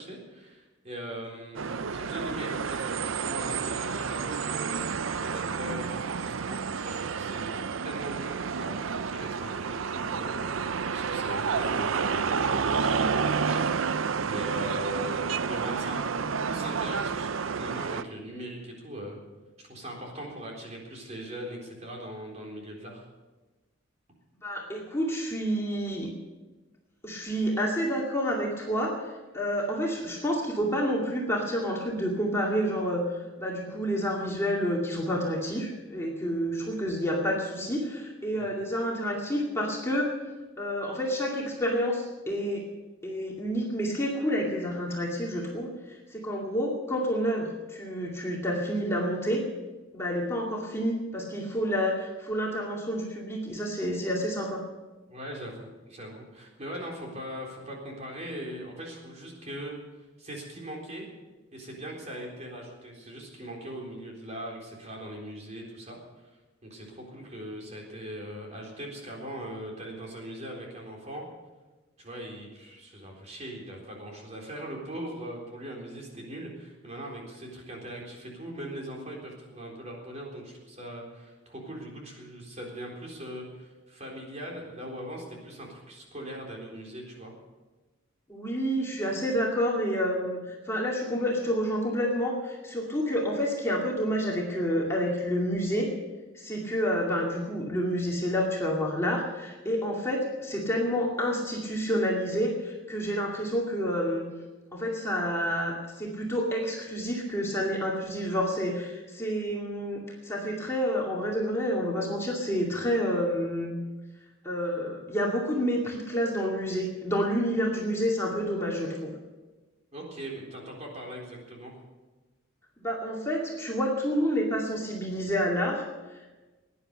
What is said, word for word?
Et euh, j'ai bien aimé. Avec le numérique et tout, euh, je trouve ça important pour attirer plus les jeunes, et cetera dans, dans le milieu de l'art. Bah, écoute, je suis, je suis assez d'accord avec toi. Euh, en fait, je je pense qu'il faut pas non plus partir dans le truc de comparer, genre, euh, bah, du coup, les arts visuels euh, qui sont pas interactifs, et que je trouve qu'il n'y a pas de souci, et euh, les arts interactifs parce que, euh, en fait, chaque expérience est, est unique. Mais ce qui est cool avec les arts interactifs, je trouve, c'est qu'en gros, quand ton œuvre, tu, tu t'as fini de la monter, bah, elle n'est pas encore finie, parce qu'il faut la, il faut l'intervention du public, et ça, c'est c'est assez sympa. Ouais, j'avoue, j'avoue. Mais ouais, non, faut pas, faut pas comparer. Et en fait, je trouve juste que c'est ce qui manquait, et c'est bien que ça a été rajouté. C'est juste ce qui manquait au milieu de l'art, et cetera, dans les musées, tout ça. Donc c'est trop cool que ça a été euh, ajouté, parce qu'avant, euh, t'allais dans un musée avec un enfant, tu vois, il se faisait un peu chier, il n'avait pas grand-chose à faire, le pauvre. Pour lui, un musée, c'était nul. Et maintenant, avec tous ces trucs interactifs et tout, même les enfants, ils peuvent trouver un peu leur bonheur. Donc je trouve ça trop cool. Du coup, je- ça devient plus euh, familial, là où avant, c'était plus un truc scolaire d'aller au musée, tu vois. Oui, je suis assez d'accord et euh, enfin là je suis complè- je te rejoins complètement. Surtout que en fait ce qui est un peu dommage avec euh, avec le musée, c'est que euh, ben du coup le musée c'est là où tu vas voir l'art et en fait c'est tellement institutionnalisé que j'ai l'impression que euh, en fait ça c'est plutôt exclusif que ça n'est inclusif. Genre c'est c'est hum, ça fait très euh, en vrai de vrai on va pas se mentir c'est très euh, euh, il y a beaucoup de mépris de classe dans le musée. Dans l'univers du musée, c'est un peu dommage, je trouve. Ok, mais t'entends quoi par là exactement? Bah, en fait, tu vois, tout le monde n'est pas sensibilisé à l'art.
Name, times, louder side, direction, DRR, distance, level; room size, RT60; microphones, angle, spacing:
voice 1, 0.0-19.2 19.6-23.1 38.4-38.5 55.1-59.8 60.2-61.1 61.5-66.0 66.6-71.2 72.0-87.3 119.9-121.8, equal, 35° right, -1 dB, 3.9 m, -40 dB
sound 1, 1.6-18.0, right 5 dB, 85° right, 0.6 m, -30 dB
voice 2, 24.4-26.1 27.0-40.1 40.6-42.6 43.0-49.4 49.9-54.6 88.3-95.9 96.3-104.3 104.7-113.7 114.4-119.1 122.8-126.3, equal, 15° left, -3 dB, 2.3 m, -29 dB
18.0 x 10.5 x 6.7 m, 1.2 s
head